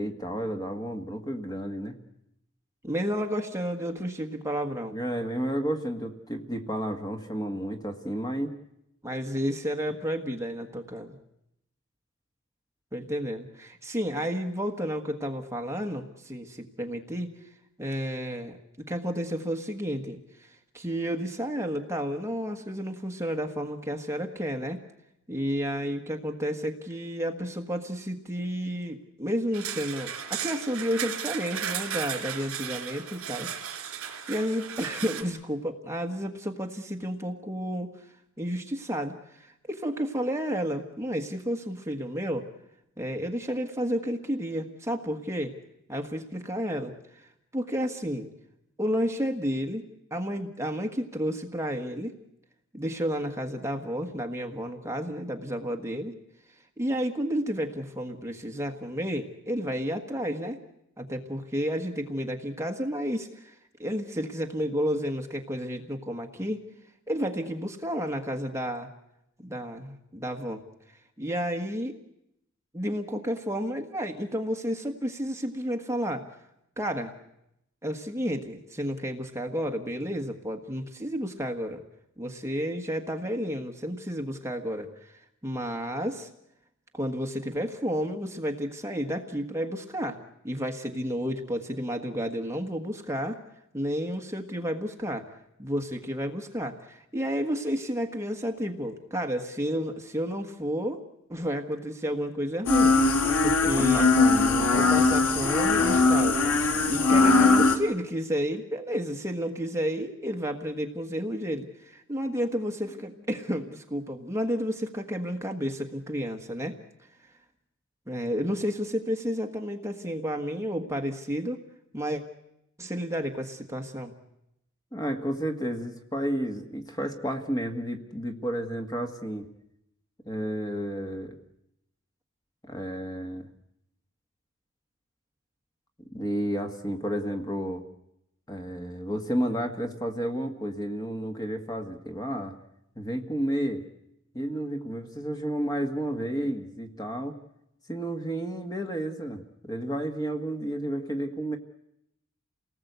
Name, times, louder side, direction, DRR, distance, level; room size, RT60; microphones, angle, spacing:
voice 1, 0.0-2.0 4.9-8.5 103.8-105.0 124.9-129.5 130.2-131.3 132.6-133.5 136.1-137.8 138.5-142.5 142.9-143.8 144.3-147.4 147.9-151.6, right 1 dB, 15° left, 5 dB, 1.6 m, -31 dB
voice 2, 2.8-5.0 9.0-11.2 12.9-17.3 17.8-24.8 25.3-37.9 38.4-42.5 43.0-45.6 45.9-48.3 48.8-52.2 52.7-56.2 56.8-60.6 61.0-66.6 67.1-68.9 69.4-70.6 71.2-72.0 72.7-76.3 76.8-77.1 77.8-81.8 82.2-85.1 85.4-86.3 86.9-93.4 93.7-95.3 95.6-103.0 103.4-104.1 104.7-106.4 106.8-116.8 118.1-121.6 121.9-122.2 122.8-124.1, equal, 15° right, 4 dB, 1.5 m, -31 dB
sound 1, 29.5-35.2, right 8 dB, 75° right, 3.1 m, -35 dB
sound 2, 102.7-107.8, left 3 dB, 75° left, 2.5 m, -21 dB
29.0 x 19.0 x 8.2 m, 0.82 s
head